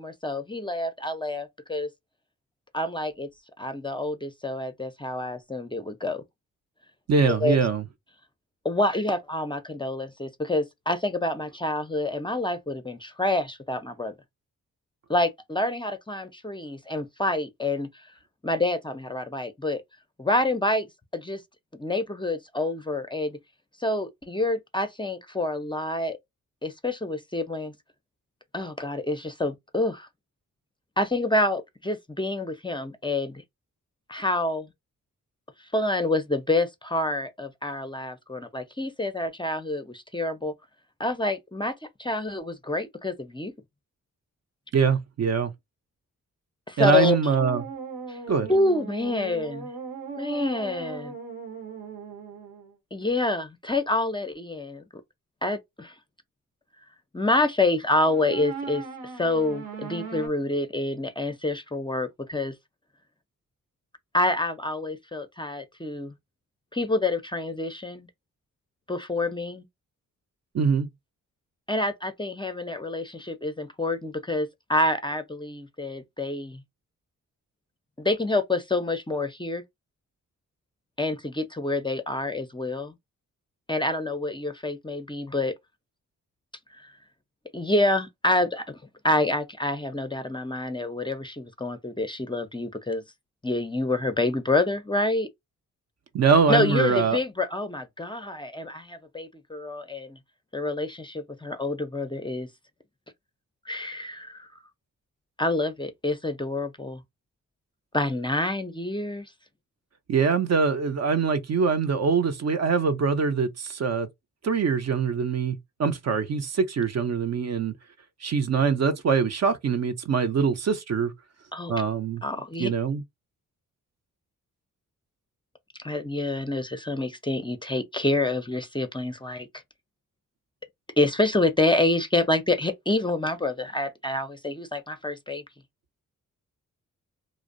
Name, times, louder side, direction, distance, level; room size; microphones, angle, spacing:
voice 1, 0.0-1.9 2.7-3.3 3.6-6.2 7.3-7.6 8.6-14.1 15.1-18.1 18.4-19.8 20.2-20.9 21.1-21.4 21.7-23.4 23.8-26.2 26.6-27.7 28.5-30.1 31.0-33.4 34.1-34.7 35.7-40.5 41.0-43.5 46.7-47.2 48.1-48.2 48.5-49.7 50.2-51.1 52.9-54.8 55.4-55.9 57.1-62.6 64.1-66.1 66.7-68.1 68.9-69.6 71.7-76.6 78.0-79.6 81.0-82.9 83.7-85.5 86.7-86.9 87.5-88.8 89.0-93.0 93.4-95.3 96.5-100.2 100.5-102.5 103.7-104.5 105.4-107.0 107.9-109.3 121.5-121.7 122.2-122.7 125.8-129.5 131.0-135.4, left 2 dB, 15° left, 0.5 m, -27 dB
voice 2, 7.1-7.8 44.7-45.5 46.8-47.7 48.3-48.5 70.5-70.9 96.1-97.2 110.1-114.1 114.4-117.7 118.2-121.1 121.7-122.2 122.6-123.0, right 5 dB, 50° right, 0.6 m, -23 dB
sound 1, 47.3-52.7 58.0-60.3, right 5 dB, 75° right, 1.0 m, -38 dB
2.4 x 2.0 x 2.5 m
supercardioid pair, 45°, 34 cm